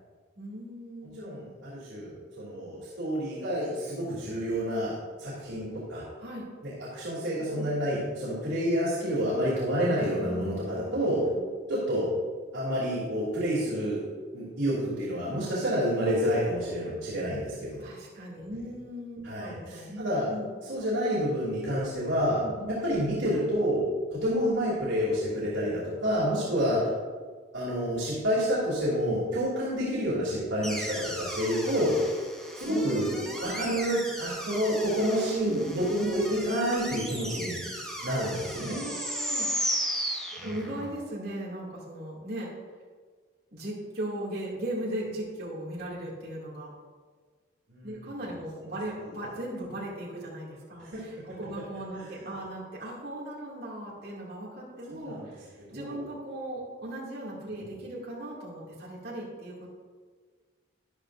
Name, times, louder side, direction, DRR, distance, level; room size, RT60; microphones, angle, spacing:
voice 1, 0.4-1.4 6.2-6.5 7.4-7.7 10.1-10.4 10.7-10.9 11.3-11.4 17.8-20.5 22.4-22.7 32.7-33.3 34.7-36.1 38.6-39.5 40.3-42.5 43.5-46.7 47.8-59.7, right 1 dB, 55° right, -6 dB, 2.4 m, -38 dB
voice 2, 1.2-6.0 6.6-11.2 11.7-12.1 12.5-14.0 14.3-17.8 19.2-20.3 20.7-22.4 22.7-26.9 27.5-32.0 32.6-37.6 38.0-38.8 40.4-40.7 47.7-48.1 50.8-51.0 52.2-52.3 54.9-55.2 55.6-56.0 57.5-57.6, equal, 75° right, -8 dB, 3.0 m, -29 dB
sound 1, 30.6-40.9, equal, 5° left, 1.4 m, -35 dB
13.0 x 10.5 x 2.6 m, 1.5 s
head